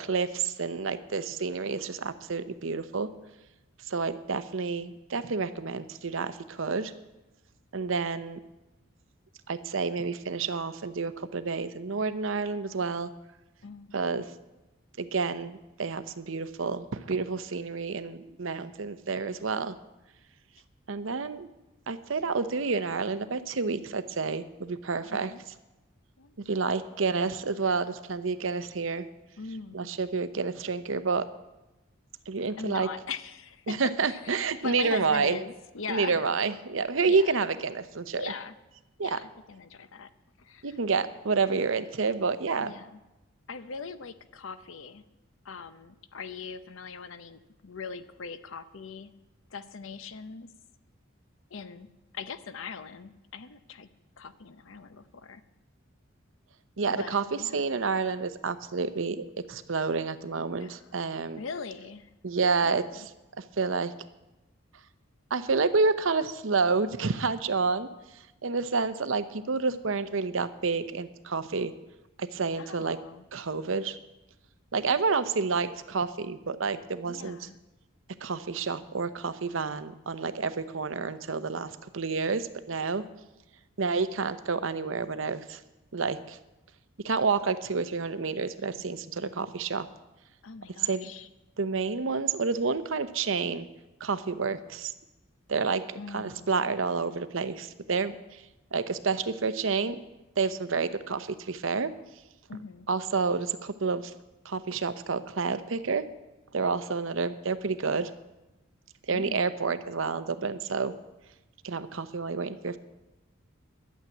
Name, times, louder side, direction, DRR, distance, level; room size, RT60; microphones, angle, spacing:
voice 1, 0.0-3.1 3.9-6.9 7.7-8.4 9.5-13.1 13.9-14.2 15.0-19.7 20.9-21.5 21.9-25.3 26.5-29.0 29.7-31.2 32.3-32.9 33.7-35.4 35.9-38.2 39.0-39.2 40.6-42.7 56.8-61.4 62.2-62.8 63.4-63.9 65.3-67.9 68.4-71.7 72.2-73.0 73.3-74.0 74.7-77.5 78.2-83.0 83.8-85.6 85.9-86.4 87.0-89.9 90.8-91.1 91.6-93.7 94.0-94.9 95.5-98.4 98.7-100.0 100.4-101.9 102.9-104.1 104.4-106.0 106.5-108.1 109.1-110.9 111.6-112.8, right 4 dB, 70° right, 12 dB, 0.8 m, -29 dB
voice 2, 13.6-13.9 25.0-25.4 26.2-26.4 29.4-29.9 32.3-36.3 37.1-37.4 38.2-38.6 39.0-40.1 40.4-40.8 42.6-43.0 43.5-45.0 45.4-49.1 49.5-50.5 51.5-51.9 52.1-53.9 54.2-55.4 56.9-57.6 60.6-60.9 61.4-62.1 62.6-63.1 72.6-73.2 77.0-77.6 90.4-91.3 95.9-96.6 102.5-102.9 109.1-109.5, left 5 dB, 75° left, 12 dB, 0.7 m, -41 dB
12.0 x 7.4 x 9.5 m, 1.0 s
head